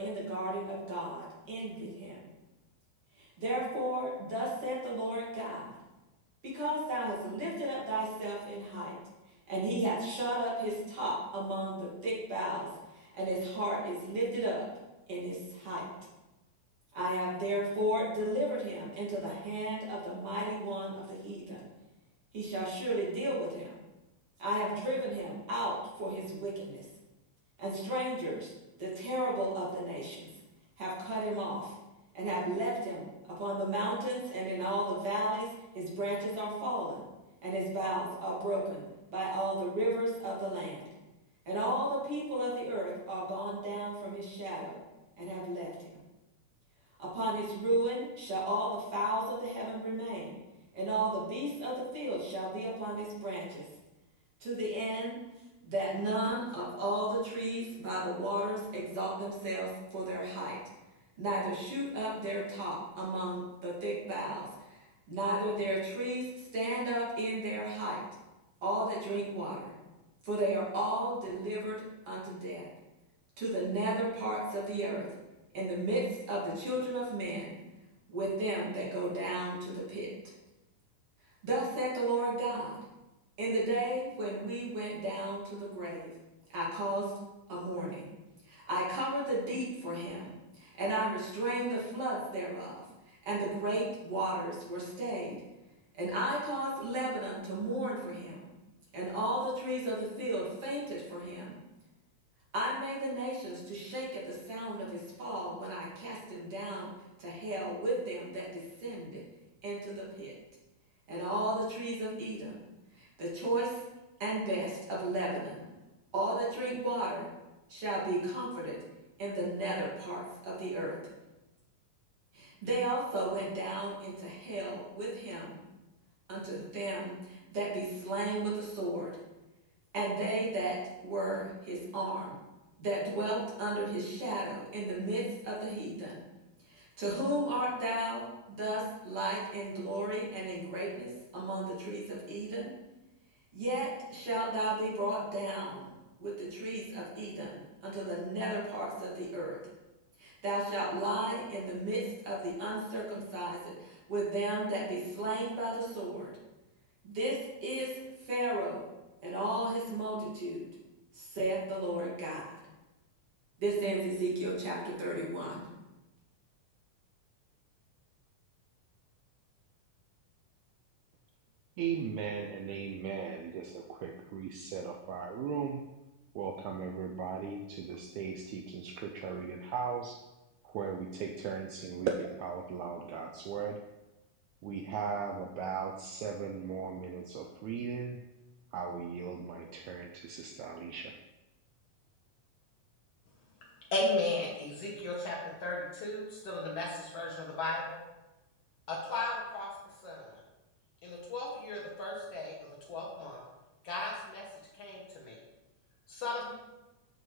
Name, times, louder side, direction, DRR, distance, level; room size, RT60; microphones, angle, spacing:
voice 1, 0.0-2.2 3.2-5.7 6.4-8.9 9.5-12.7 12.9-14.6 15.1-15.9 16.9-21.7 22.3-23.7 24.4-26.9 27.6-28.5 28.8-30.3 30.8-31.7 32.1-33.1 33.4-37.0 37.4-38.8 39.1-40.9 41.5-44.8 45.2-46.0 47.0-50.4 50.7-53.6 54.4-55.2 55.6-60.6 61.2-68.0 68.6-69.7 70.2-72.6 73.4-75.1 75.5-77.6 78.1-80.1 81.4-82.8 83.4-86.1 86.5-87.1 87.5-88.1 88.5-95.4 96.0-98.5 98.9-101.6 102.5-106.9 107.2-109.2 109.6-110.3 111.1-112.7 113.0-113.8 114.2-115.6 116.1-117.3 117.7-118.8 119.2-121.0 122.3-125.6 126.3-129.1 129.9-130.7 131.0-132.4 132.8-136.2 136.7-142.7 143.5-149.6 150.2-156.3 157.0-158.9 159.2-160.7 161.1-162.6 163.6-165.7, right 1 dB, 50° right, -5 dB, 2.9 m, -34 dB
voice 2, 171.8-175.8 176.3-180.2 180.6-183.8 184.6-188.2 188.7-191.2, right 6 dB, 80° right, 3 dB, 1.8 m, -37 dB
voice 3, 193.9-198.0 198.9-200.4 201.0-202.6 202.9-203.4 203.8-204.5 204.7-205.4 206.1-206.5, left 2 dB, 60° left, -2 dB, 1.9 m, -36 dB
7.7 x 7.6 x 3.1 m, 1.0 s
omnidirectional pair, 3.6 m